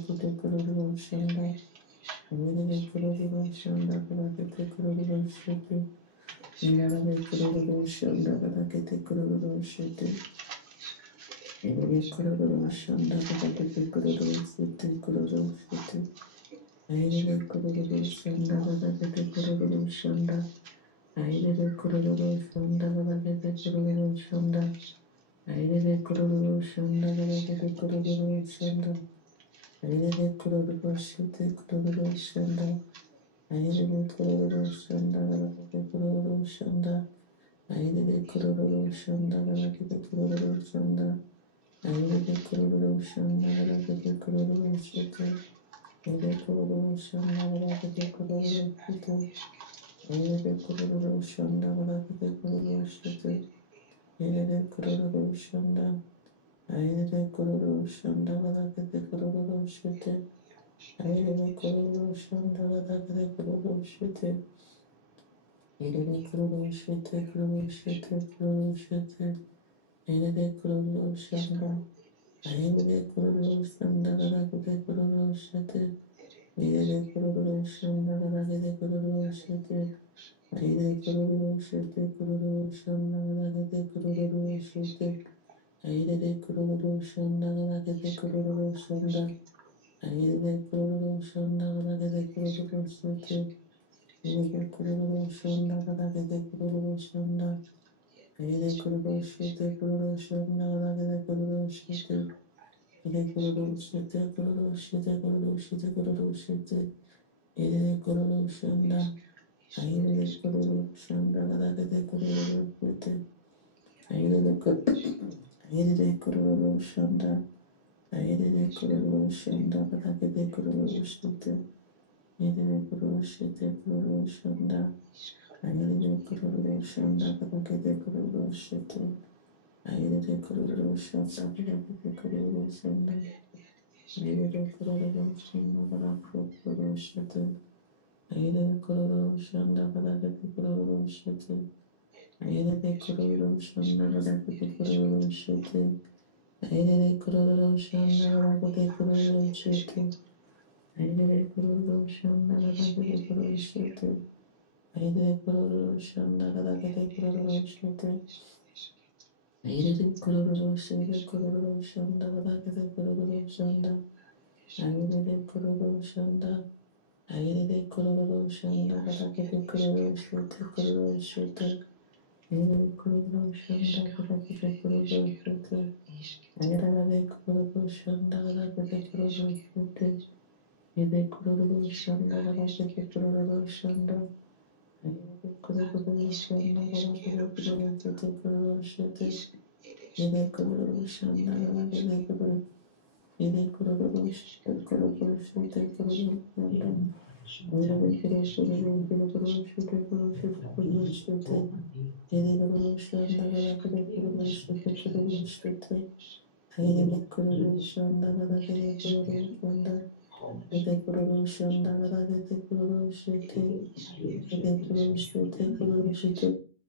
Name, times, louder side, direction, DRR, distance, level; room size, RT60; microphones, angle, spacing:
voice 1, 0.0-1.5 2.3-5.9 6.6-10.2 11.6-16.1 16.9-20.5 21.2-24.7 25.5-29.0 29.8-32.8 33.5-37.0 37.7-41.2 41.8-45.4 46.1-49.2 50.0-53.4 54.2-56.0 56.7-60.2 61.0-64.7 65.8-69.4 70.1-71.8 72.4-75.9 76.6-79.9 80.5-85.2 85.8-89.3 90.0-93.5 94.2-97.6 98.4-102.3 103.0-106.9 107.6-109.1 109.7-113.2 114.1-117.4 118.1-121.6 122.4-124.9 125.6-129.2 129.8-133.2 134.2-137.5 138.3-141.6 142.4-145.9 146.6-150.1 151.0-154.2 154.9-158.6 159.6-164.0 164.8-166.6 167.3-171.8 172.5-176.2 176.6-180.2 181.0-182.9 183.1-184.3 185.0-189.4 190.2-192.6 193.4-197.1 197.7-201.6 202.3-206.0 206.7-210.0 210.7-213.8 214.6-216.5, left 1 dB, 80° left, -1 dB, 0.3 m, -29 dB
voice 2, 10.1-11.6 12.0-12.1 13.2-13.5 14.1-14.4 15.7-15.9 17.1-17.2 18.0-18.1 18.6-18.7 19.3-19.5 19.9-20.0 23.6-23.7 24.8-24.9 27.3-27.4 28.0-28.2 28.6-28.7 32.2-32.3 33.7-33.8 39.6-39.7 43.5-43.6 44.9-45.5 47.2-47.4 47.7-47.8 48.4-48.6 49.3-50.1 53.0-53.2 54.9-55.0 60.8-60.9 61.6-61.7 67.9-68.0 71.4-71.5 72.4-72.5 74.2-74.3 76.8-76.9 80.2-80.3 81.0-81.1 84.8-84.9 88.1-88.2 89.1-89.2 92.5-92.6 93.3-93.4 94.2-94.3 95.5-95.6 98.7-98.8 99.4-99.5 101.9-102.0 103.4-103.5 109.0-109.1 109.7-109.8 110.3-110.4 112.3-112.5 118.7-118.8 125.2-125.3 127.2-127.3 134.1-134.2 142.1-142.2 143.0-143.1 143.8-143.9 144.8-145.0 148.1-148.3 149.2-149.3 149.7-149.8 152.8-152.9 153.6-153.7 157.5-157.6 158.3-158.4 158.8-158.9 159.8-159.9 161.1-161.2 164.7-164.8 168.7-168.8 169.1-169.2 169.8-169.9 170.8-170.9 171.6-171.7 173.8-174.0 175.1-175.2 176.2-176.3 179.3-179.4 181.9-182.1 182.7-182.8 183.7-183.8 185.8-185.9 186.3-186.5 186.9-187.7 189.2-189.4 189.8-190.2 191.1-191.2 191.9-192.0 196.1-196.2 198.5-198.6 199.5-199.6 203.6-203.7 204.5-204.6 205.3-205.4 209.0-209.1 210.7-210.8 214.0-214.1 215.0-215.1 216.4-216.5, right 6 dB, 65° right, 2 dB, 0.9 m, -43 dB
voice 3, 197.5-198.0 198.8-198.9 200.3-201.0 201.5-202.1 202.3-202.5 204.1-204.2 205.1-205.2 206.8-207.1 207.5-207.9 209.3-209.4 210.4-210.9 213.5-213.8 214.2-214.7 215.8-215.9, left 2 dB, 65° left, -1 dB, 1.0 m, -36 dB
2.7 x 2.1 x 2.8 m, 0.35 s
omnidirectional pair, 1.2 m